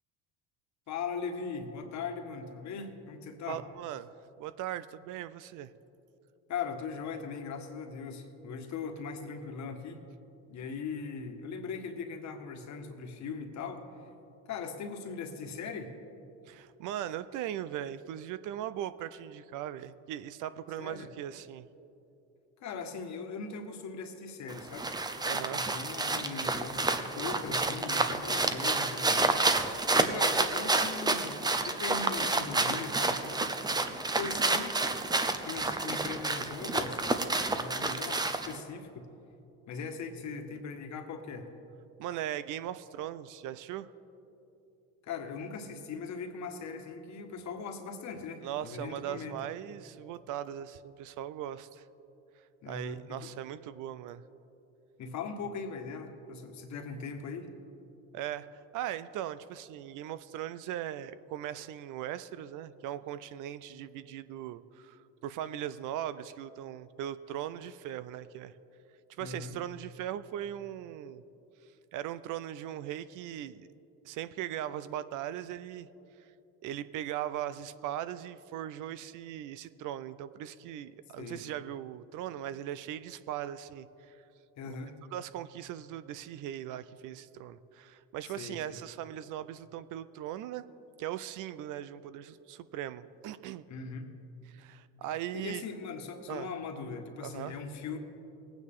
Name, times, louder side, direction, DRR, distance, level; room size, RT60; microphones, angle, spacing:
voice 1, 0.9-3.6 6.5-10.0 10.5-13.8 14.5-15.9 20.8-21.1 22.6-24.9 25.5-29.4 29.9-33.5 33.8-34.8 35.4-37.2 37.6-39.1 39.7-41.5 45.0-49.3 52.6-53.3 55.0-57.5 69.2-69.6 81.2-81.4 84.6-84.9 88.2-88.8 93.7-94.1 95.3-98.0, left 5 dB, 55° left, 5 dB, 1.5 m, -40 dB
voice 2, 3.5-4.1 4.4-5.7 16.5-21.7 25.2-25.7 30.1-30.5 42.0-43.9 48.4-51.8 52.7-54.2 58.1-58.5 58.7-68.5 69.2-71.2 71.9-73.7 74.0-75.9 76.6-84.2 84.7-84.8 85.1-90.6 91.0-93.6 94.5-95.6 96.3-96.5 97.2-97.6, right 11 dB, 60° right, 15 dB, 0.5 m, -39 dB
sound 1, 24.5-38.6, right 3 dB, 10° right, 0.6 m, -29 dB
19.5 x 9.1 x 3.7 m, 2.8 s
supercardioid pair, 100°, 35 cm